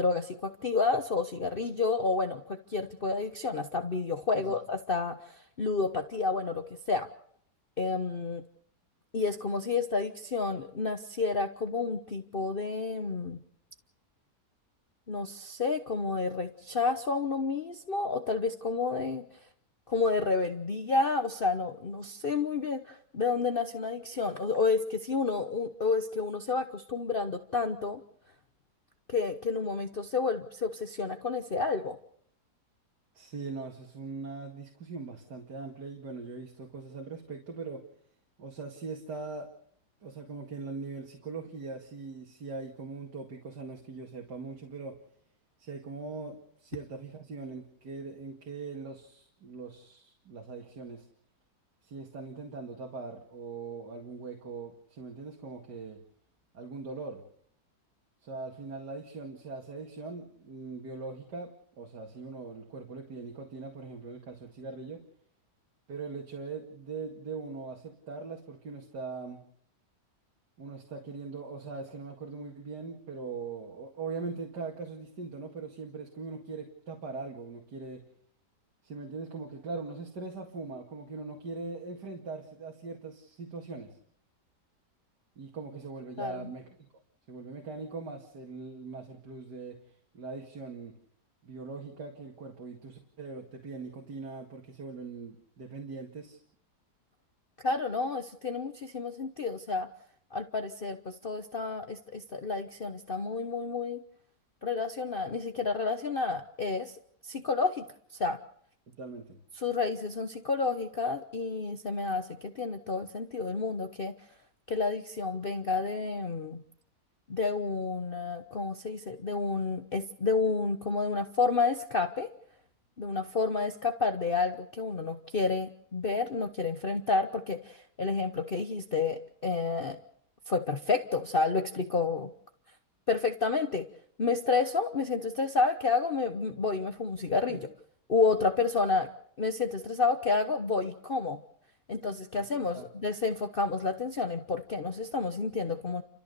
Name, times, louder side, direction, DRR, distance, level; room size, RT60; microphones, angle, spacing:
voice 1, 0.0-7.1 7.8-8.4 9.1-13.4 15.1-19.3 19.9-28.0 29.1-32.0 86.2-86.3 97.6-99.9 100.3-104.0 104.6-106.9 107.2-107.8 108.2-108.4 109.6-114.1 114.7-116.6 117.3-122.3 123.0-130.0 130.5-132.3 133.1-133.8 134.2-137.6 138.1-139.1 139.4-141.4 141.9-146.0, left 4 dB, 40° left, 6 dB, 1.1 m, -30 dB
voice 2, 33.1-37.9 38.4-39.5 40.0-45.0 45.6-51.1 51.8-56.0 56.5-57.2 58.2-65.0 65.9-69.4 70.6-78.0 78.8-84.0 85.4-87.0 87.3-91.0 91.4-96.4 108.9-109.4 137.5-137.6 142.4-142.5 142.7-142.9, right 4 dB, 75° right, 1 dB, 2.8 m, -41 dB
30.0 x 14.0 x 6.8 m, 0.66 s
omnidirectional pair, 1.8 m